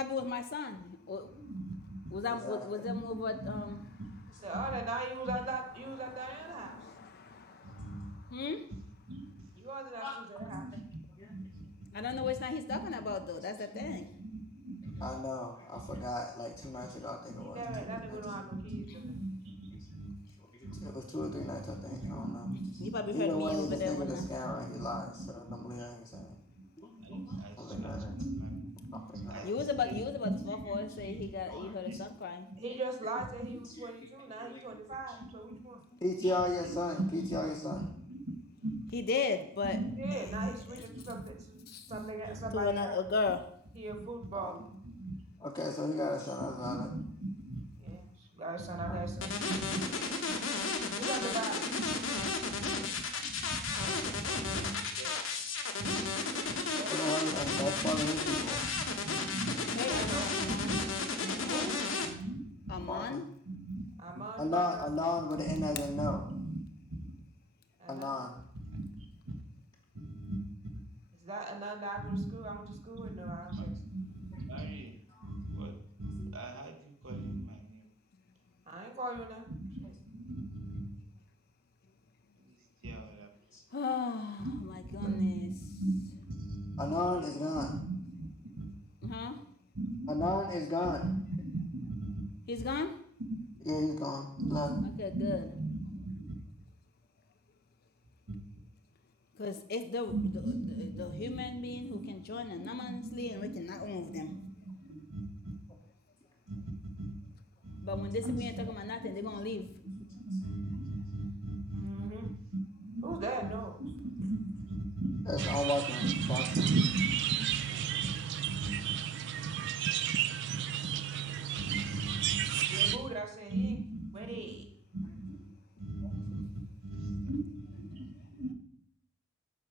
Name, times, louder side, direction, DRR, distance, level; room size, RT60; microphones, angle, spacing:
voice 1, 0.0-1.3 2.1-3.8 6.7-7.8 8.3-8.6 11.9-14.1 22.8-24.2 29.4-32.4 38.9-39.8 41.7-41.9 42.5-43.4 59.7-60.8 61.3-61.7 62.7-63.2 83.7-84.5 84.9-85.2 89.0-89.4 92.5-92.9 95.0-95.4 99.4-100.1 101.0-104.3 107.8-108.5 108.8-109.7, left 4 dB, 45° left, 8 dB, 0.5 m, -36 dB
voice 2, 1.2-2.1 2.8-4.1 4.4-4.7 5.3-5.4 7.6-8.2 9.1-9.4 10.4-10.8 11.2-11.7 12.1-12.3 12.7-13.2 13.7-15.0 15.7-16.0 17.2-20.1 20.6-20.8 21.2-23.1 23.4-24.2 24.4-25.9 26.1-26.3 26.9-29.5 29.7-32.0 32.4-32.6 33.2-33.5 34.7-34.8 35.2-35.7 36.6-36.8 37.2-37.4 37.7-38.3 38.6-38.9 39.6-40.5 40.8-41.2 41.5-42.5 43.9-44.0 44.6-45.1 46.6-47.6 48.6-49.2 49.5-50.4 51.8-52.2 52.5-52.7 53.2-55.1 55.8-56.0 57.3-58.0 58.6-61.6 62.0-62.7 63.4-64.2 64.8-64.9 65.5-65.7 65.9-66.6 67.1-67.2 68.5-69.3 69.9-70.4 72.0-72.2 72.6-74.9 75.2-77.9 79.5-80.9 82.4-83.3 84.4-84.6 84.9-88.7 89.7-90.4 90.8-92.2 93.2-93.8 94.4-96.3 98.3-98.4 100.1-105.5 106.5-106.7 107.0-107.1 107.6-112.3 112.8-113.2 113.4-115.5 116.0-116.3 116.6-117.6 118.0-118.1 118.4-118.7 120.6-120.8 121.5-122.4 122.8-122.9 123.5-124.6 124.9-125.5 125.8-126.4 126.8-128.0 128.3-128.5, right 2 dB, 80° right, 4 dB, 1.4 m, -40 dB
voice 3, 2.3-2.9 10.0-10.1 11.2-11.3 15.0-17.6 18.1-18.2 20.6-22.5 23.1-26.4 26.8-28.1 29.2-29.5 31.5-31.7 34.4-34.6 36.0-37.8 44.3-44.5 45.4-46.9 48.9-49.0 56.9-58.6 62.9-63.2 64.4-66.2 67.9-68.4 75.1-75.3 83.5-83.6 86.8-87.7 90.1-91.0 93.7-94.7 115.3-116.7 121.2-121.5, left 2 dB, 20° left, -1 dB, 0.8 m, -35 dB
voice 4, 4.4-6.8 9.6-10.6 17.4-18.8 32.6-35.8 40.0-41.3 41.9-43.0 43.7-44.6 47.8-48.0 48.3-49.5 51.0-51.6 56.5-57.0 59.8-60.3 61.5-61.8 64.0-64.8 67.8-68.2 71.2-73.5 78.7-79.5 85.0-85.1 111.7-112.3 113.0-113.7 117.6-117.8 122.7-123.7 124.1-124.6, right 2 dB, 30° right, 4 dB, 1.2 m, -40 dB
sound 1, 49.2-62.1, left 4 dB, 65° left, 1.2 m, -34 dB
sound 2, 115.4-123.0, right 8 dB, 55° right, 0.4 m, -32 dB
7.6 x 4.7 x 6.5 m, 0.66 s
head